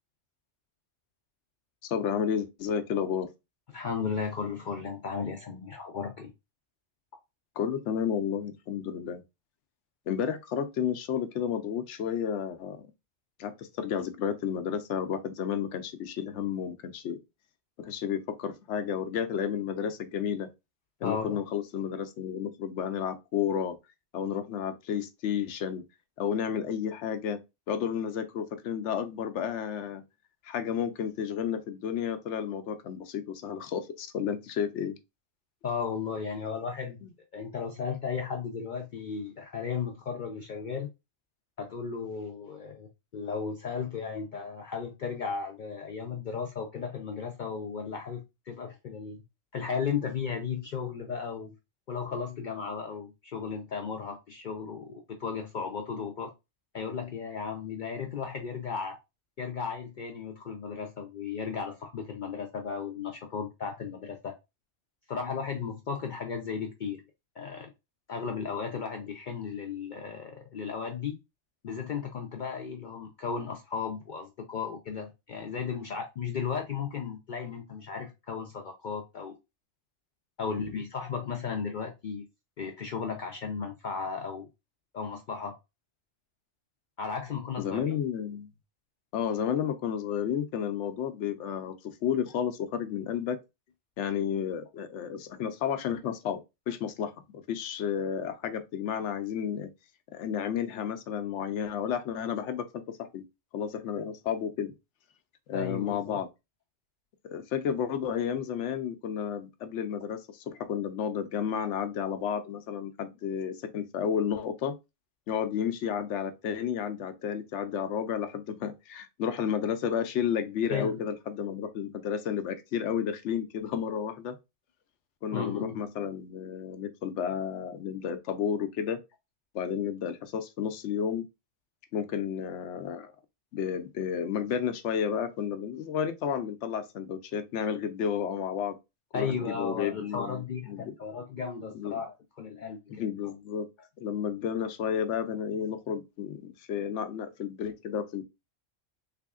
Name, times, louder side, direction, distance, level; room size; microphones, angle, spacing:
voice 1, 1.8-3.3 7.6-9.2 10.1-12.9 13.4-17.2 17.8-20.5 21.0-23.8 24.1-25.8 26.2-27.4 27.7-30.0 30.4-34.9 37.0-37.1 80.5-80.6 87.6-88.5 89.1-91.7 92.0-93.4 94.0-96.4 96.7-99.7 100.1-103.2 103.5-104.7 105.5-106.3 107.3-114.7 115.3-124.4 125.2-129.0 129.5-131.3 131.9-133.1 133.5-138.8 139.1-140.9 141.7-142.0 142.9-143.7 144.0-148.2, left 8 dB, 85° left, 0.9 m, -32 dB
voice 2, 3.7-6.3 21.0-21.4 35.6-37.0 37.3-40.9 41.6-49.2 49.5-51.5 51.9-56.3 56.7-59.0 59.4-64.4 65.1-67.0 67.4-67.7 68.1-71.2 71.6-79.3 80.4-82.3 82.6-84.5 84.9-85.6 87.0-87.8 105.5-106.2 120.7-121.0 125.3-125.8 139.1-143.0, left 6 dB, 55° left, 0.6 m, -35 dB
3.4 x 3.4 x 2.3 m
omnidirectional pair, 1.2 m